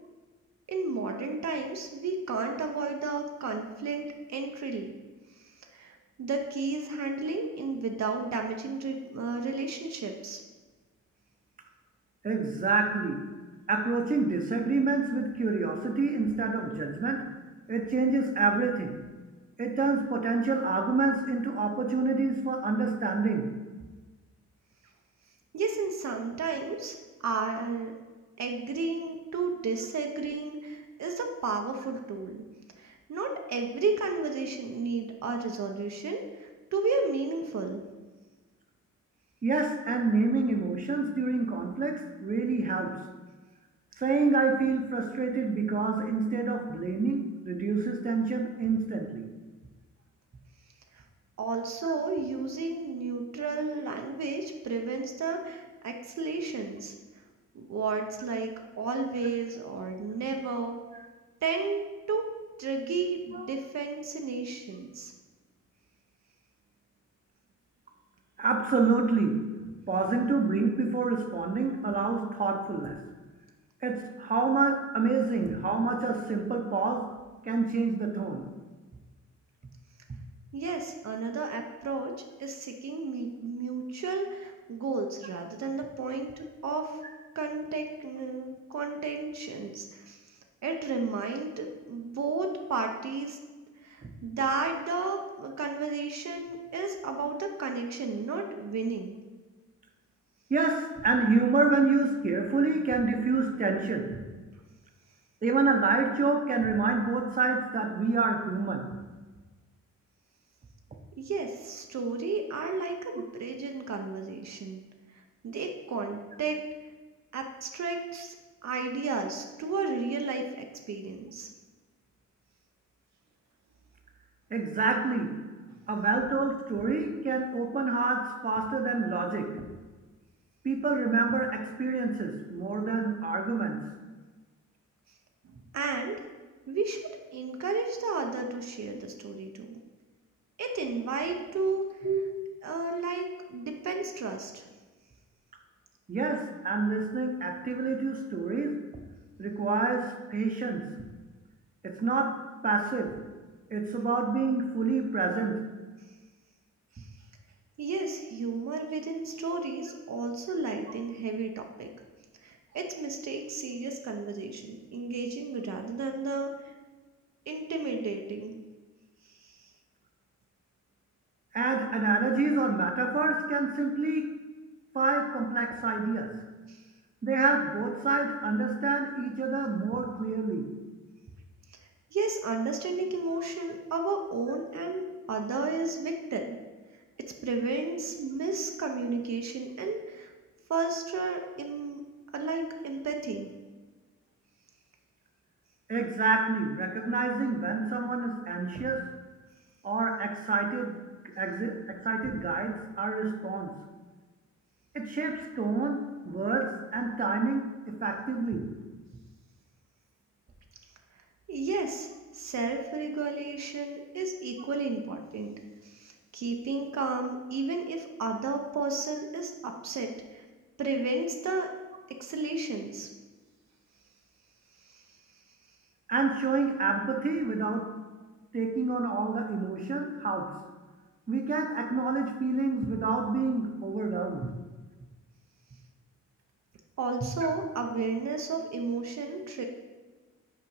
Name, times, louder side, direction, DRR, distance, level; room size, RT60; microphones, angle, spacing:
voice 1, 0.7-4.9 5.4-10.4 25.5-27.9 28.4-32.4 32.8-37.8 50.9-51.0 51.4-56.9 57.5-58.5 58.8-60.8 61.4-62.3 62.6-65.1 80.5-87.0 87.4-90.2 90.6-93.4 93.8-99.2 111.2-114.8 115.4-116.6 117.3-118.3 118.6-120.5 120.9-121.5 125.7-125.8 135.4-136.2 136.7-139.8 140.6-141.8 142.6-144.6 157.0-157.1 157.8-161.9 162.4-166.6 167.5-168.6 169.4-169.7 176.7-176.8 182.1-186.6 187.4-190.3 190.7-192.0 192.3-193.5 211.5-215.5 215.8-220.4 220.8-221.7 222.2-223.1 224.9-225.0 237.0-239.6, right 4 dB, 60° right, 4 dB, 0.7 m, -33 dB
voice 2, 12.2-13.2 13.7-17.2 17.7-18.9 19.6-23.5 39.4-42.9 44.0-49.2 63.3-63.5 68.4-69.4 69.9-73.0 73.8-77.0 77.4-78.5 100.5-104.1 105.4-108.9 124.5-125.3 125.9-129.6 130.6-133.8 142.0-142.2 146.1-148.8 149.4-150.8 151.8-152.3 152.6-153.1 153.7-155.6 171.5-174.3 174.9-176.3 177.2-180.7 195.9-199.0 199.8-201.0 201.2-203.7 204.9-208.7 226.1-227.9 228.5-230.5 231.3-234.5, right 4 dB, 25° right, 4 dB, 0.8 m, -28 dB
5.7 x 4.8 x 5.4 m, 1.3 s
wide cardioid pair, 115°, 30 cm